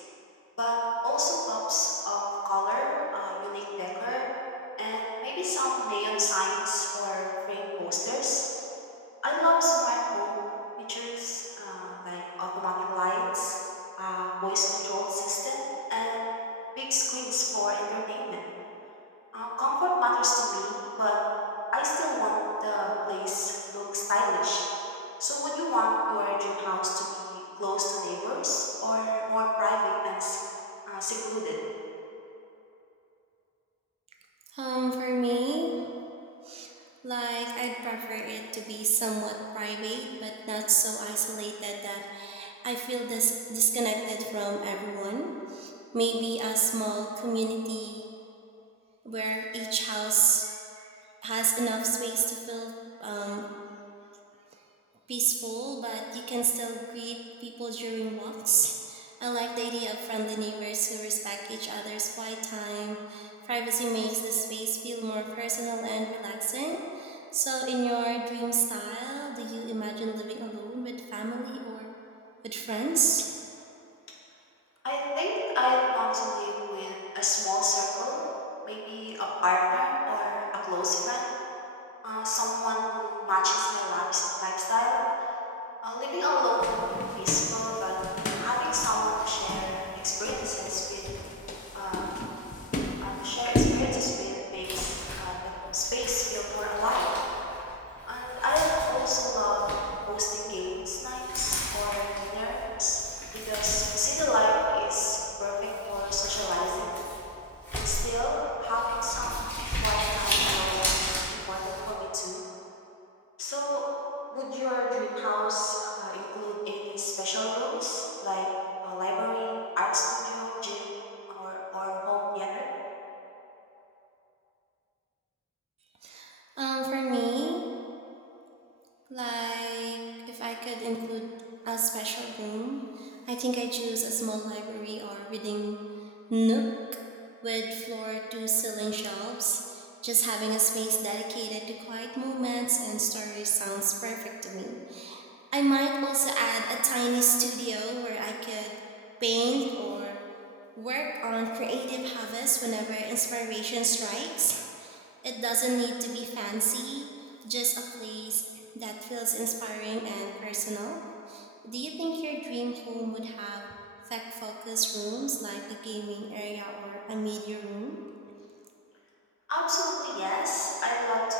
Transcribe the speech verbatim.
but also pops of color, uh, unique decor, and maybe some neon signs or frame posters. I love smart home features uh, like automatic lights, uh, voice control system, and big screens for entertainment. Uh, comfort matters to me, but I still want the place look stylish. So would you want your dream house to be close to neighbors or more private and s- uh, secluded? Um, for me, like I'd prefer it to be somewhat private, but not so isolated that I feel dis- disconnected from everyone. Maybe a small community where each house has enough space to feel um, peaceful, but you can still greet people during walks. I like the idea of friendly neighbors who respect each other's quiet time. Privacy makes the space feel more personal and relaxing. So, in your dream style, do you imagine living alone with family or with friends? I think I'd want to live with a small circle, maybe a partner or a close friend, uh, someone who matches my life- lifestyle. Uh, living alone can be peaceful, but having someone to share experiences with, uh, uh, to share experiences with makes uh, the space feel more alive. And I also love hosting games nights or dinners because city life is perfect for socializing. And still, having some quiet time alone is important for me too. So, would your dream house uh, include any special rooms like a library, art studio, gym, or, or home theater? Um, for me, like if I could include a special room, I think I choose a small library or reading nook with floor to ceiling shelves. Just having a space dedicated to quiet moments and stories sounds perfect to me. I might also add a tiny studio where I could paint or work on creative habits whenever inspiration strikes. It doesn't need to be fancy, just a place that feels inspiring and personal. Do you think your dream home would have tech focused rooms like a gaming area or a media room? Absolutely, yes. I love to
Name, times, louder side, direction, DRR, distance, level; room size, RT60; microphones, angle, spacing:
voice 1, 1.0-4.3 4.8-8.4 9.2-10.4 10.9-13.6 14.0-16.2 16.8-18.4 19.3-21.2 21.7-24.6 25.2-30.4 30.9-31.5 74.8-78.3 78.6-81.3 82.0-85.4 85.8-86.8 87.2-88.0 88.4-91.0 91.7-92.0 93.0-97.1 98.0-99.6 100.0-103.0 103.4-107.0 107.7-109.5 109.8-112.4 113.4-113.8 114.3-118.5 118.8-120.8 121.3-122.7 169.5-171.3, left 1 dB, 75° left, -3 dB, 1.0 m, -29 dB
voice 2, 34.5-35.9 36.4-36.7 37.0-48.0 49.0-52.7 53.0-53.5 55.1-71.9 72.4-73.4 126.0-127.6 129.1-130.0 130.3-131.3 131.6-136.6 137.4-148.8 149.2-150.2 150.8-157.1 157.4-158.4 158.7-161.0 161.3-163.6 164.1-168.0, right 4 dB, 30° right, 3 dB, 0.3 m, -31 dB
sound 1, 86.6-93.8, left 1 dB, 40° left, 0.4 m, -34 dB
Crumpling crinkling, 94.5-111.9, equal, 10° left, 0.8 m, -36 dB
7.8 x 4.0 x 3.2 m, 2.9 s
head